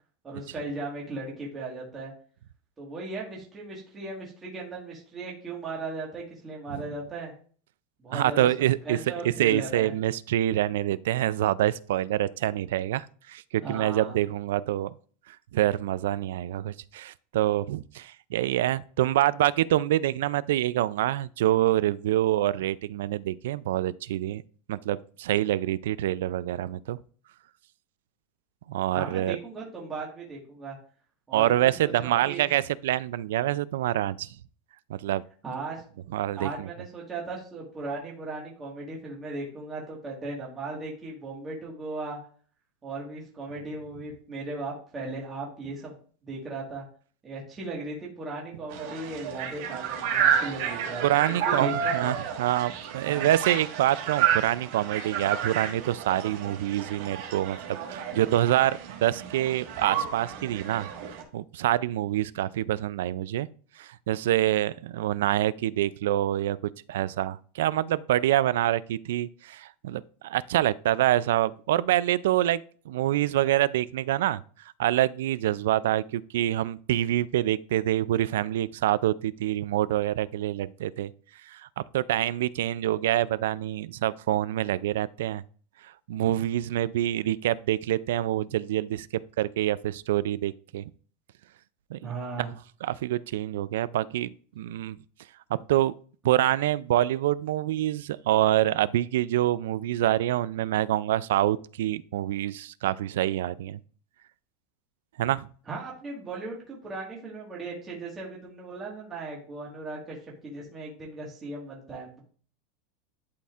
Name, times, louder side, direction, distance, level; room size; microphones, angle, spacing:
voice 1, 0.2-2.1 2.8-7.3 8.0-8.5 8.8-9.9 13.6-14.1 28.9-30.8 31.3-32.5 35.4-35.8 36.3-42.2 42.8-45.9 46.2-46.8 47.2-51.9 53.0-53.3 92.0-92.5 105.7-110.2 110.4-112.2, right 3 dB, 15° right, 1.6 m, -37 dB
voice 2, 8.1-9.0 9.2-14.9 15.5-24.4 24.7-27.0 28.7-29.4 31.3-34.3 34.9-35.2 36.1-36.7 51.0-60.9 61.3-63.5 63.8-66.6 66.9-74.4 74.8-81.1 81.5-85.4 85.8-90.8 91.9-92.0 92.8-95.0 95.7-95.9 96.2-103.8 105.2-105.5, right 13 dB, 75° right, 0.3 m, -26 dB
sound 1, 48.7-61.2, right 8 dB, 55° right, 1.5 m, -30 dB
11.5 x 4.3 x 2.4 m
supercardioid pair, 175°, 0 cm